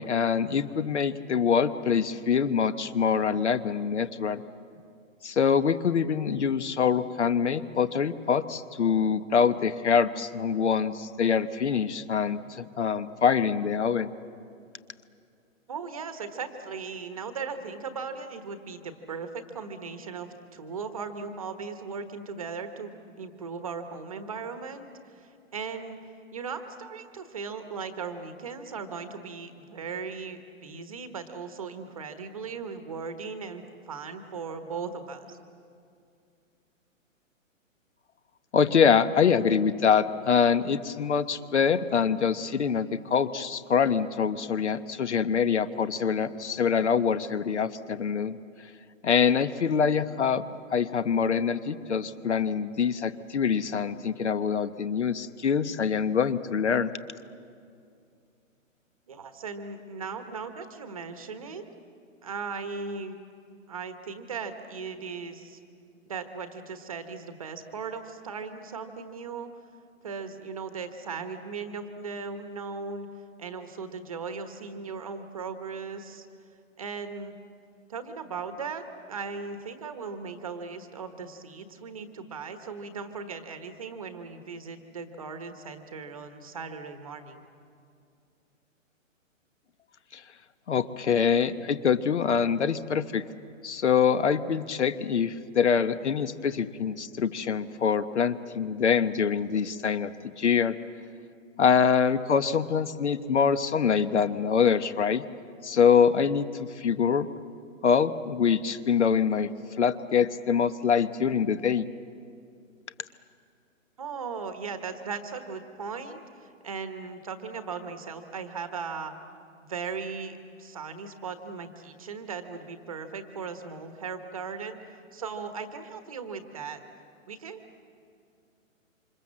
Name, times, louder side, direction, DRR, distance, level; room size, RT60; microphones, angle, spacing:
voice 1, 0.0-4.4 5.2-14.1 38.5-48.4 49.0-50.4 50.7-56.9 90.1-90.2 90.7-93.2 93.6-100.1 100.4-100.7 101.6-105.2 105.6-107.3 107.8-109.5 109.8-111.9, left 6 dB, 55° left, 13 dB, 1.1 m, -25 dB
voice 2, 15.7-26.0 26.3-35.4 59.1-61.7 62.2-63.2 63.7-65.6 66.1-69.5 70.0-73.1 73.4-76.3 76.8-77.4 77.9-87.4 114.0-119.1 119.6-124.8 125.1-126.8 127.3-127.6, right 5 dB, 25° right, 8 dB, 1.1 m, -38 dB
27.5 x 26.0 x 7.4 m, 2.4 s
hypercardioid pair, 180°, 40 cm